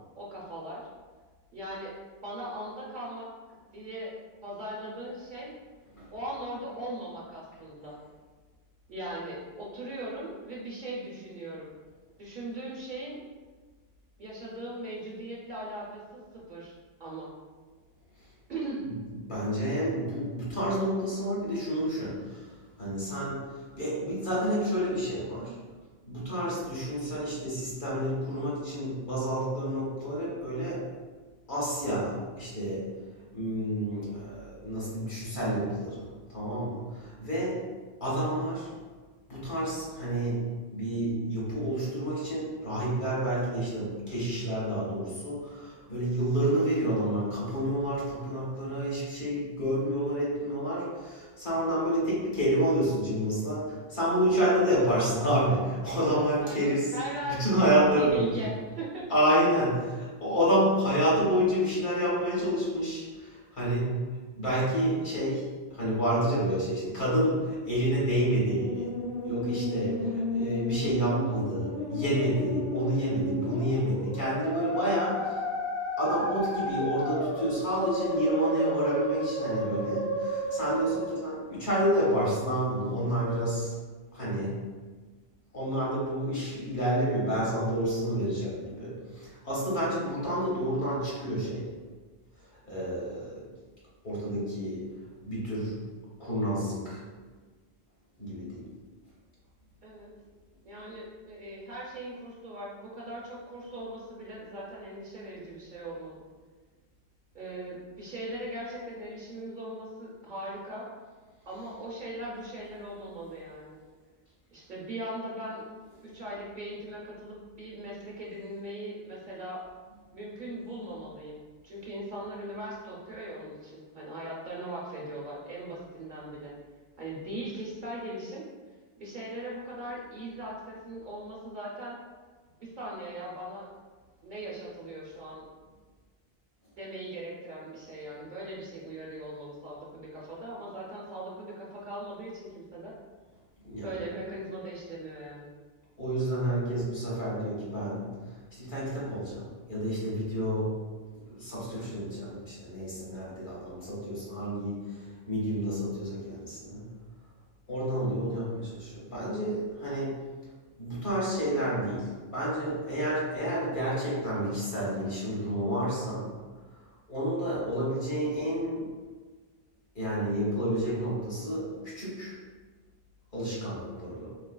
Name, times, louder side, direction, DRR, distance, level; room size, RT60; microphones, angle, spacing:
voice 1, 0.2-0.9 1.5-1.9 2.2-3.3 3.7-4.1 4.4-5.5 6.1-8.0 8.9-11.7 12.2-13.2 14.2-16.2 16.5-16.7 17.0-17.3 18.5-18.8 56.4-59.1 69.9-70.2 99.8-100.1 100.6-106.2 107.3-110.9 111.4-113.8 114.5-115.6 116.0-119.6 120.1-126.5 127.0-128.4 129.0-132.0 132.6-133.6 134.2-135.4 136.8-142.9 143.8-145.6, right 1 dB, 55° right, -5 dB, 0.8 m, -39 dB
voice 2, 18.8-22.5 22.8-23.4 23.8-25.5 26.1-30.8 31.5-32.8 33.3-37.6 38.0-38.7 39.3-40.4 40.7-56.9 57.2-58.5 59.1-63.9 64.3-65.4 65.7-68.9 69.2-75.4 76.0-83.7 84.1-84.6 85.5-91.6 92.7-93.4 94.0-94.8 95.2-95.8 96.2-97.0 98.2-98.7 143.6-143.9 146.0-148.1 148.6-150.7 151.3-155.0 155.3-156.8 157.7-160.1 160.8-166.3 167.1-168.9 169.9-172.3 173.3-174.3, right 1 dB, 55° left, -7 dB, 1.4 m, -29 dB
Musical instrument, 68.3-81.3, equal, 70° left, 0.8 m, -33 dB
3.5 x 3.2 x 2.2 m, 1.4 s
omnidirectional pair, 1.1 m